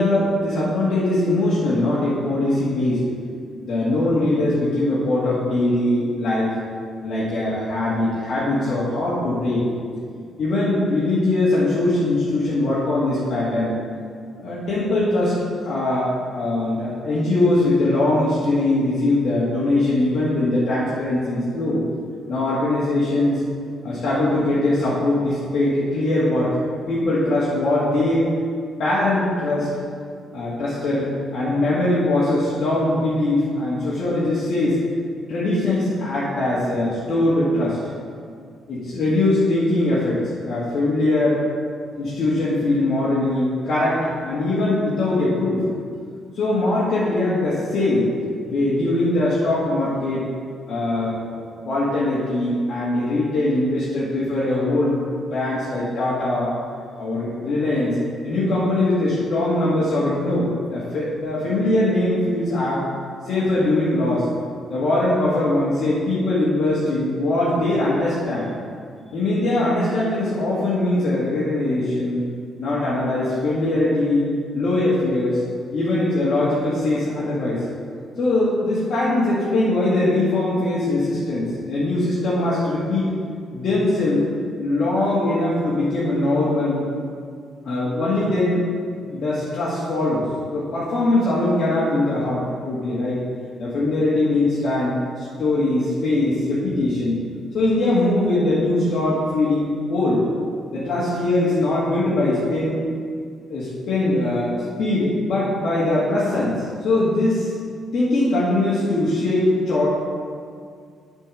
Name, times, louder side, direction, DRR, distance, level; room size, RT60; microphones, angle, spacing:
voice 1, 0.0-3.1 3.6-6.5 7.0-9.7 10.4-13.7 14.4-15.4 15.6-21.8 22.3-23.4 23.8-26.6 26.9-28.3 28.8-29.7 30.3-34.8 35.3-37.8 38.7-41.4 42.0-45.6 46.3-48.1 48.5-50.3 50.7-51.2 51.6-56.5 57.0-58.0 58.2-62.9 63.3-64.2 64.7-68.5 69.1-72.2 72.6-74.3 74.5-75.4 75.7-77.6 78.2-83.1 83.5-84.2 84.6-86.9 87.6-88.6 89.1-93.2 93.6-97.2 97.5-100.2 100.7-102.8 103.5-107.5 107.9-109.9, left 2 dB, 65° left, -9 dB, 1.8 m, -21 dB
7.2 x 4.5 x 6.3 m, 2.2 s
cardioid pair, 90°, 0 cm